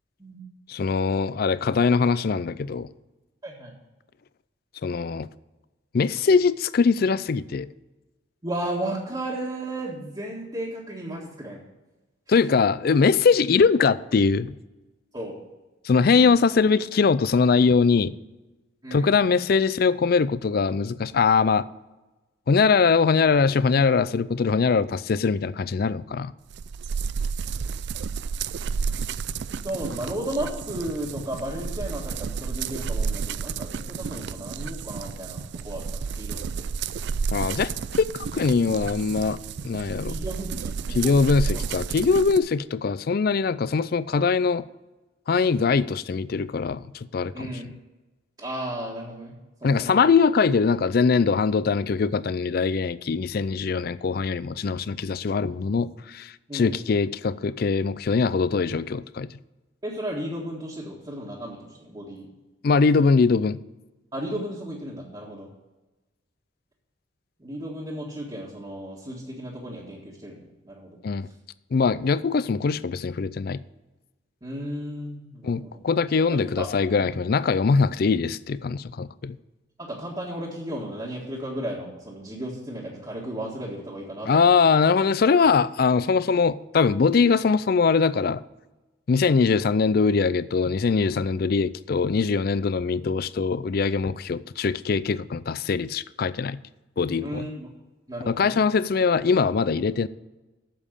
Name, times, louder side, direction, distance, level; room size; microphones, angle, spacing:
voice 1, 0.7-2.9 4.8-5.3 5.9-7.7 12.3-14.5 15.8-18.1 18.9-21.7 22.5-26.3 37.3-37.7 38.1-39.4 39.6-40.1 41.0-44.6 45.3-47.5 49.6-59.3 62.6-63.6 71.0-71.3 71.7-73.6 75.4-79.4 84.3-88.4 89.1-96.6 97.0-97.5 98.3-100.1, left 5 dB, 50° left, 0.4 m, -22 dB
voice 2, 8.4-11.6 12.3-12.4 15.1-15.4 16.1-16.3 18.8-19.1 29.6-36.7 40.1-41.1 41.5-41.6 47.3-47.6 48.4-49.3 49.6-49.9 56.5-56.8 59.8-62.3 64.1-65.5 67.4-71.0 74.4-75.8 76.3-76.7 77.0-77.1 79.8-84.5 97.2-97.7 98.1-98.5, right 1 dB, 20° right, 1.7 m, -34 dB
sound 1, 26.5-42.4, right 5 dB, 60° right, 0.4 m, -31 dB
8.7 x 7.3 x 6.7 m
head